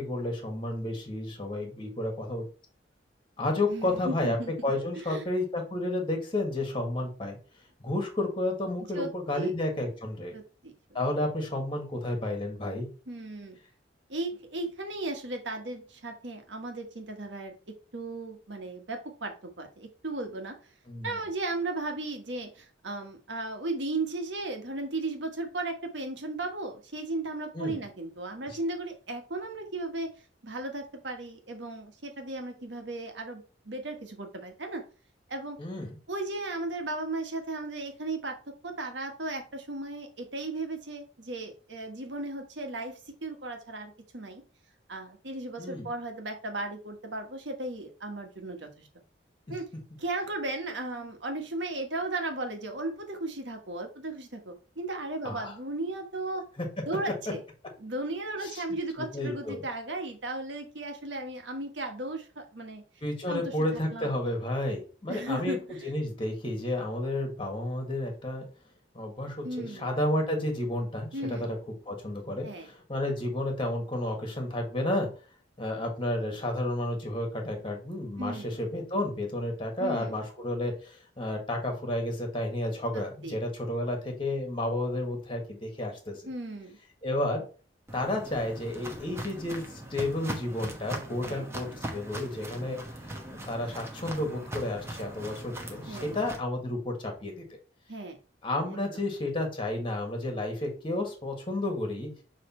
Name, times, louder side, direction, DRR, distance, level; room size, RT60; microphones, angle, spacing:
voice 1, 0.0-2.4 3.4-4.4 4.6-7.4 7.8-10.3 10.9-12.9 20.9-21.1 27.5-27.8 28.5-28.6 35.6-36.0 45.6-45.9 49.5-49.6 55.2-55.5 56.6-56.7 58.4-58.6 59.1-59.6 63.0-65.5 65.8-68.4 68.9-71.6 71.8-75.1 75.6-86.2 87.0-87.4 87.9-91.7 91.9-92.8 93.3-97.4 98.4-102.1, left 1 dB, 30° left, 3 dB, 1.7 m, -31 dB
voice 2, 3.7-5.2 8.9-9.5 10.3-10.7 13.1-13.6 14.1-17.5 17.9-20.6 21.0-30.1 30.4-34.8 35.3-35.6 36.1-44.4 44.9-48.9 49.5-49.7 50.0-56.4 56.9-57.4 57.8-62.8 63.3-64.1 65.1-65.9 69.4-69.9 71.1-71.5 72.4-72.7 78.2-78.5 79.8-80.1 82.9-83.4 86.2-86.8 91.2-91.5 95.9-96.2 97.9-98.2 98.7-98.8, right 2 dB, 70° right, 4 dB, 1.4 m, -36 dB
Walk footsteps, 87.9-96.4, right 1 dB, 15° right, 1.1 m, -40 dB
6.7 x 3.3 x 4.3 m, 0.37 s
head